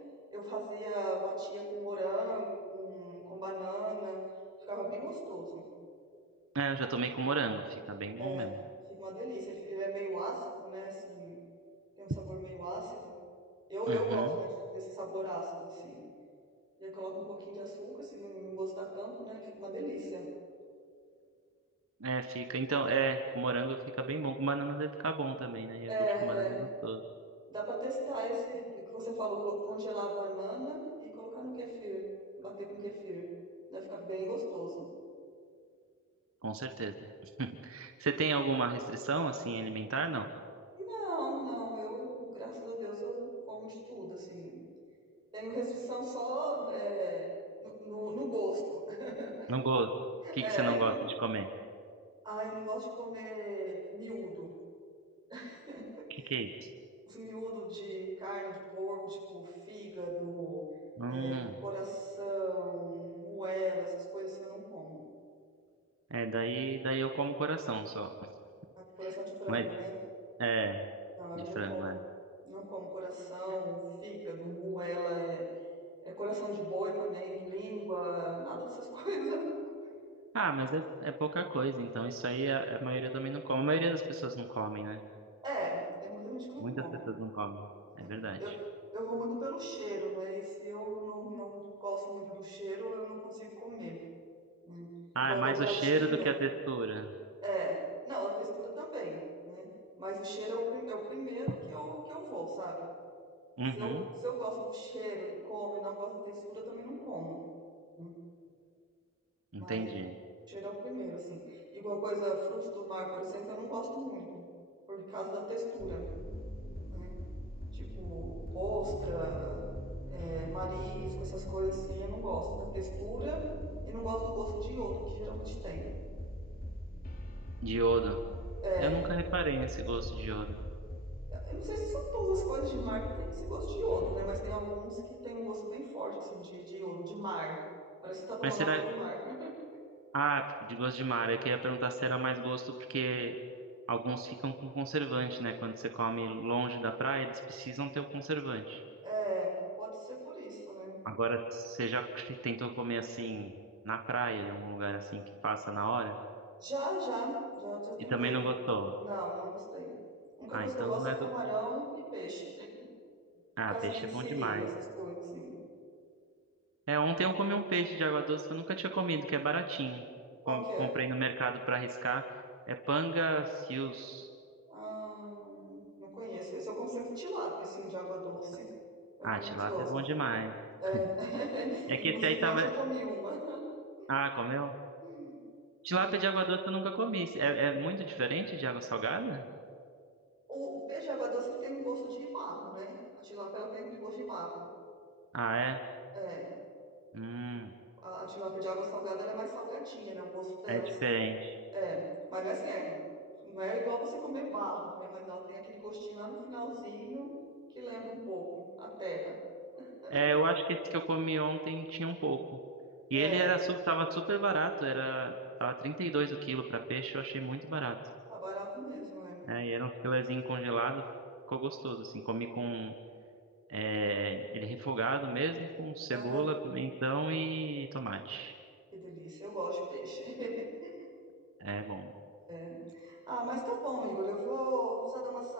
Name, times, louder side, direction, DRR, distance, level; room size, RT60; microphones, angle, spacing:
voice 1, 0.3-4.2 4.7-5.6 8.2-8.5 8.9-11.4 12.0-13.1 13.7-16.0 16.8-20.2 25.9-26.6 27.5-32.0 32.4-33.3 33.7-34.8 40.7-44.6 45.3-47.3 47.6-49.6 50.2-51.0 52.2-54.5 55.3-56.3 57.1-60.6 61.1-65.0 69.0-69.9 71.2-72.0 72.4-75.4 76.0-79.5 85.4-87.0 88.0-88.1 88.4-88.5 88.9-94.0 94.7-94.9 95.2-96.4 97.4-97.8 98.0-99.7 100.0-102.9 103.7-107.4 108.0-108.2 109.6-109.9 110.5-114.4 114.9-116.0 116.9-117.1 117.7-119.6 120.1-123.4 123.8-125.9 128.6-129.0 131.3-137.6 138.0-139.5 149.0-151.0 156.6-158.4 159.0-159.9 160.4-162.9 163.7-165.5 170.5-170.9 174.7-178.7 179.2-179.9 180.8-183.7 184.0-184.1 185.0-185.4 186.0-186.2 190.5-194.7 196.1-196.5 197.5-197.6 198.0-201.0 201.7-202.0 202.3-203.1 203.4-207.3 207.7-209.4 209.7-210.2 213.1-213.5 218.3-219.4 226.1-226.5 228.9-231.1 232.5-235.5, right 1 dB, 20° right, -4 dB, 7.3 m, -38 dB
voice 2, 6.5-8.6 13.9-14.3 22.0-25.9 26.2-26.5 26.8-27.0 36.4-36.9 37.4-40.3 49.5-49.9 50.3-50.9 51.2-51.5 56.3-56.7 61.0-61.5 66.1-68.1 69.5-69.6 70.4-70.8 71.4-72.0 80.3-85.0 86.6-86.7 87.1-87.7 88.0-88.5 95.1-97.1 103.6-104.0 109.5-110.2 127.6-128.2 128.8-130.6 138.4-138.8 140.1-143.3 143.9-148.8 151.0-153.5 153.8-156.2 158.1-158.9 160.5-161.2 163.6-164.7 166.9-170.0 170.5-172.2 172.7-174.3 179.2-180.5 181.9-182.7 184.1-184.7 185.8-189.4 195.3-195.8 197.1-197.7 200.7-201.6 210.1-212.4 213.1-218.0 219.4-221.0 221.5-222.9 223.7-228.5 231.6-232.1, right 3 dB, 75° right, 6 dB, 1.4 m, -33 dB
sound 1, 115.8-134.5, equal, 40° left, 2.6 m, -41 dB
27.5 x 26.0 x 6.0 m, 2.3 s
head